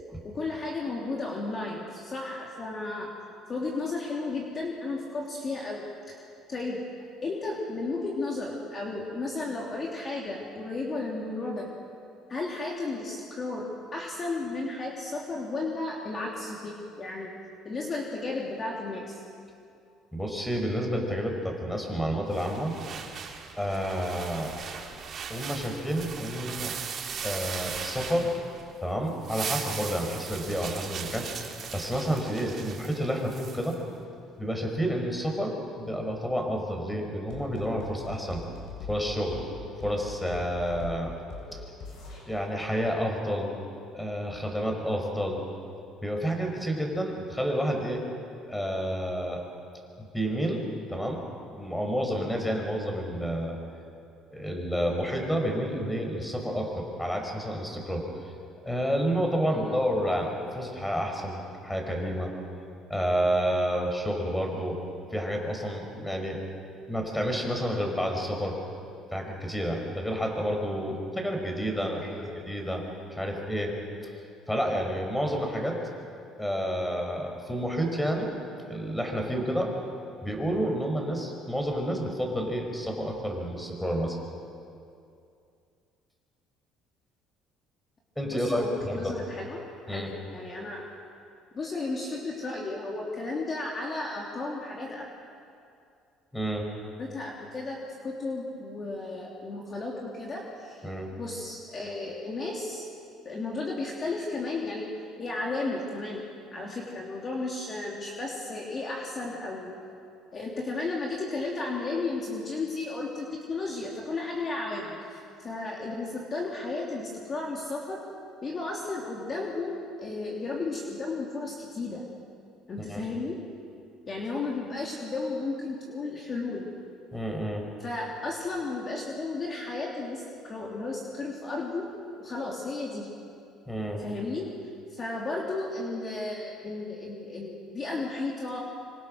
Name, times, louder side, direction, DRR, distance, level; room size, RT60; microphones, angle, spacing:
voice 1, 0.2-3.1 3.5-6.2 6.5-6.8 7.2-11.7 12.3-17.4 17.6-19.2 41.4-41.8 59.5-59.9 72.0-72.3 88.3-90.9 91.5-95.1 97.0-100.9 101.2-102.8 103.2-104.9 105.2-109.8 110.3-118.0 118.4-122.0 122.7-123.4 124.1-126.7 127.8-131.9 132.2-133.1 134.0-134.5 134.9-138.6, left 3 dB, 30° left, -2 dB, 3.3 m, -34 dB
voice 2, 20.1-22.7 23.6-24.5 25.3-26.7 27.2-28.3 28.8-31.2 31.7-33.8 34.4-38.4 38.9-39.4 39.8-41.1 42.2-43.5 43.9-45.4 46.0-48.0 48.5-49.4 50.0-50.6 50.9-51.2 51.5-53.6 54.3-58.0 58.6-62.3 62.9-64.8 65.1-66.4 66.9-68.6 69.1-72.0 72.5-72.8 73.1-73.7 74.0-74.1 74.5-75.8 76.4-78.3 78.7-79.7 80.2-84.1 88.1-89.2 89.9-90.1 96.3-96.7 100.8-101.1 122.9-123.0 127.1-127.6 133.7-134.0, equal, 5° left, 2 dB, 5.1 m, -29 dB
sound 1, 22.3-28.7 29.1-33.7, right 7 dB, 45° right, 3.0 m, -38 dB
sound 2, 37.3-42.2, left 4 dB, 70° left, 7.8 m, -42 dB
25.5 x 25.5 x 6.5 m, 2.5 s
cardioid pair, 115°, 0 cm